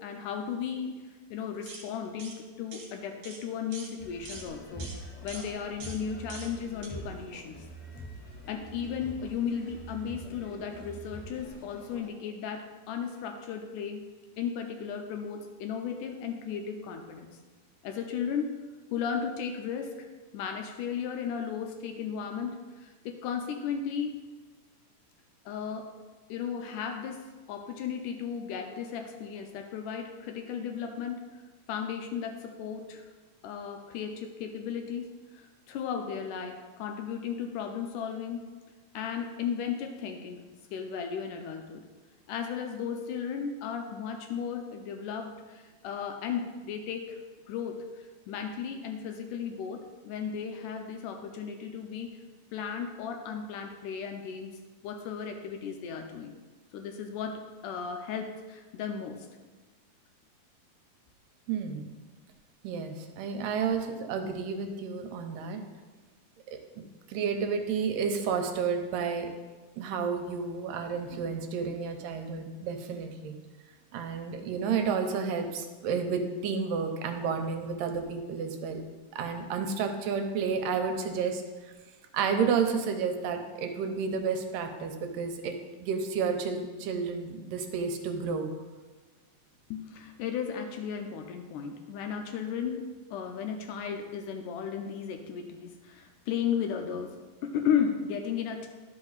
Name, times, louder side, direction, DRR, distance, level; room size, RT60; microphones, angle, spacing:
voice 1, 0.0-7.7 8.5-14.0 14.4-17.3 17.8-18.5 18.9-20.1 20.3-24.2 25.5-25.9 26.3-31.4 31.7-33.1 33.4-38.5 38.9-40.5 40.7-41.9 42.3-47.2 47.5-52.2 52.5-56.4 56.7-59.3 63.3-63.8 89.7-97.2 97.4-98.7, left 7 dB, 80° left, 4 dB, 2.1 m, -35 dB
sound 1, 1.7-1.9 2.2-2.4 2.7-2.9 3.2-3.4 3.7-3.9 4.3-4.5 4.8-5.0 5.3-5.5 5.8-6.0 6.3-6.5 6.8-6.9, right 3 dB, 55° right, 1.8 m, -44 dB
sound 2, 4.0-12.1, right 1 dB, 35° left, 1.2 m, -44 dB
voice 2, 61.5-61.9 62.6-65.6 66.5-66.8 67.1-69.3 69.8-73.4 73.9-78.8 79.1-81.4 82.1-88.5, right 5 dB, 80° right, 5 dB, 2.4 m, -31 dB
11.5 x 5.3 x 4.0 m, 1.3 s
omnidirectional pair, 4.0 m